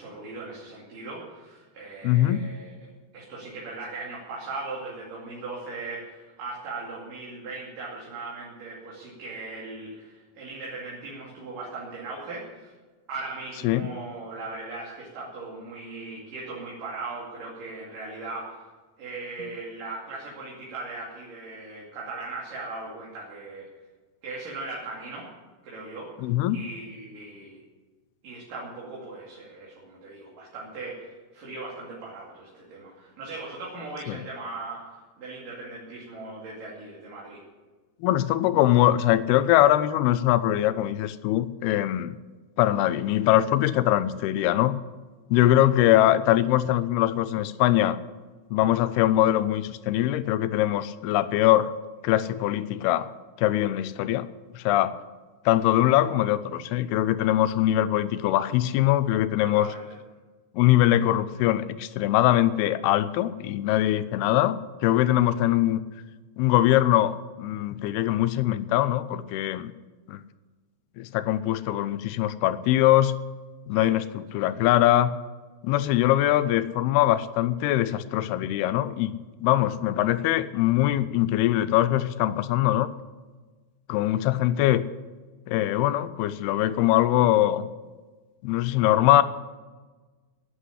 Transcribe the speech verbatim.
Unido en ese sentido. Eh, uh-huh. Esto sí que es verdad que años pasados, desde el dos mil doce hasta el dos mil veinte aproximadamente, pues sí que el, el independentismo estuvo bastante en auge. Ahora mismo sí. La verdad es que está todo muy quieto, muy parado. Creo que en realidad eh, la clase política de aquí de catalana se ha dado cuenta que, que ese no era el camino, creo yo, uh-huh. y, y, y está un poco, pues, eh, eso, como te digo, bastante frío, bastante parado todo este tema. No sé, ¿vosotros cómo veis sí. el tema del independentismo desde aquí, desde Madrid? Bueno, está un poco muerto. O sea, creo que ahora mismo no es una prioridad, como dices tú, eh, para nadie, ni para los propios catalanes, te diría, ¿no? Yo creo que tal y como están haciendo las cosas en España, vamos hacia un modelo muy insostenible. Creo que tenemos la peor clase política que ha habido en la historia. O sea, tanto de un lado como de otros, ¿eh? Creo que tenemos un nivel político bajísimo, creo que tenemos un nivel de corrupción extremadamente alto y nadie dice nada. Creo que tenemos también un, un gobierno, te diría que muy segmentado, ¿no? Porque está compuesto por muchísimos partidos, no hay una estructura clara. No sé, yo lo veo de forma bastante desastrosa, diría, ¿no? Y vamos, me parece muy increíble todas las cosas que están pasando, ¿no? Como mucha gente, eh, bueno, pues lo ve como algo, no sé si normal,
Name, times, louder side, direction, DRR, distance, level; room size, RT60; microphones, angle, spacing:
voice 1, 0.0-2.7 3.1-12.7 13.1-18.6 19.0-23.7 24.2-25.3 25.6-27.6 28.2-37.4 45.4-45.5 59.4-59.9 73.7-73.9, right 3 dB, 55° right, -5 dB, 4.1 m, -38 dB
voice 2, 2.0-2.5 13.6-13.9 26.2-26.6 34.1-34.2 38.0-42.2 42.6-44.8 45.3-48.0 48.5-51.7 52.0-53.1 53.4-54.3 54.5-55.0 55.5-59.7 60.6-65.8 66.4-69.7 70.1-70.2 71.0-73.2 73.7-75.1 75.6-82.9 83.9-84.9 85.5-87.7 88.4-89.2, left 13 dB, 80° left, 14 dB, 2.5 m, -22 dB
11.5 x 10.0 x 9.9 m, 1.3 s
omnidirectional pair, 4.8 m